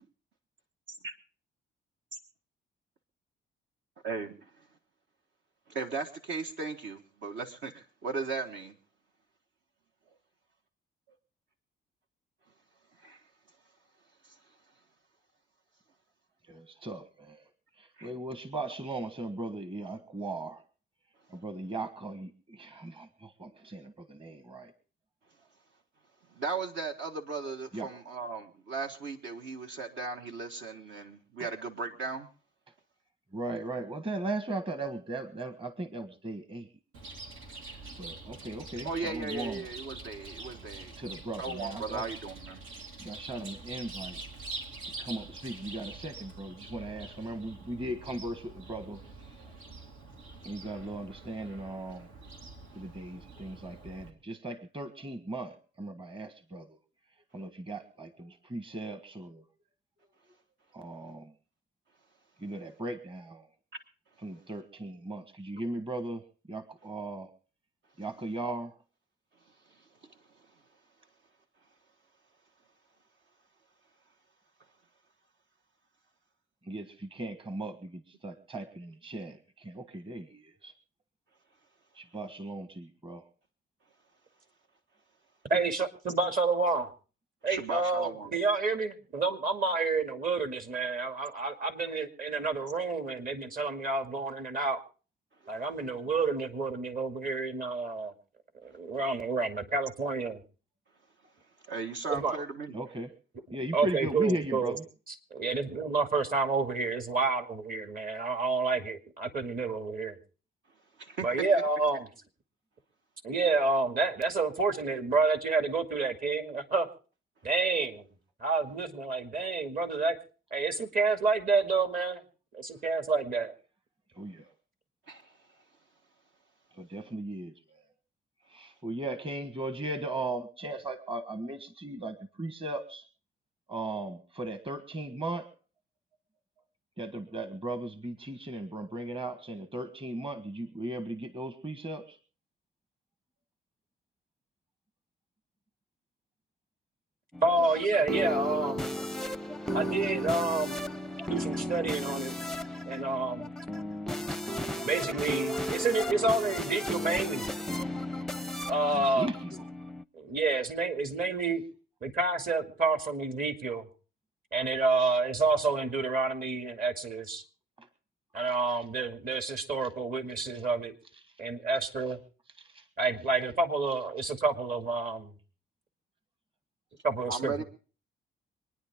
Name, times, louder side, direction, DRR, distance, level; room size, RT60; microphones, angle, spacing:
voice 1, 4.0-4.4 5.7-8.7 13.0-13.2 18.0-18.1 26.3-32.3 38.8-40.9 41.4-42.6 87.5-88.3 95.4-95.5 101.7-102.8 111.0-111.4 125.1-125.3 177.3-177.6, right 4 dB, 65° right, 4 dB, 1.5 m, -36 dB
voice 2, 16.5-17.4 18.0-20.6 21.3-24.7 27.7-27.9 33.3-36.7 38.0-39.6 41.0-42.0 43.0-44.2 45.0-49.0 50.4-52.1 52.7-56.6 57.3-59.4 60.7-61.3 62.4-63.4 64.2-66.2 66.5-67.3 68.0-68.7 76.7-80.7 82.0-83.2 102.7-103.1 103.5-104.8 124.2-124.4 126.8-127.5 128.5-133.0 133.7-135.5 137.0-142.2 158.9-159.3 172.7-172.8, right 2 dB, 25° right, 9 dB, 1.5 m, -37 dB
Chirp tweet, 36.9-54.1, right 3 dB, 85° right, 2.6 m, -45 dB
voice 3, 85.5-86.9 87.4-94.8 95.5-98.1 98.6-100.4 102.0-102.4 103.5-104.8 105.1-110.2 111.2-112.1 113.2-116.9 117.4-118.0 118.4-120.2 120.5-122.2 122.5-123.5 147.4-148.9 149.7-150.8 151.3-152.3 152.9-153.5 154.8-157.5 158.7-159.3 160.1-161.6 162.0-163.9 164.5-167.4 168.3-170.9 171.4-172.2 173.0-175.3 177.0-177.6, right 3 dB, 45° right, 6 dB, 2.2 m, -29 dB
sound 1, 147.3-160.0, equal, ahead, 0.6 m, -34 dB
26.0 x 10.0 x 3.6 m, 0.38 s
cardioid pair, 90°, 20 cm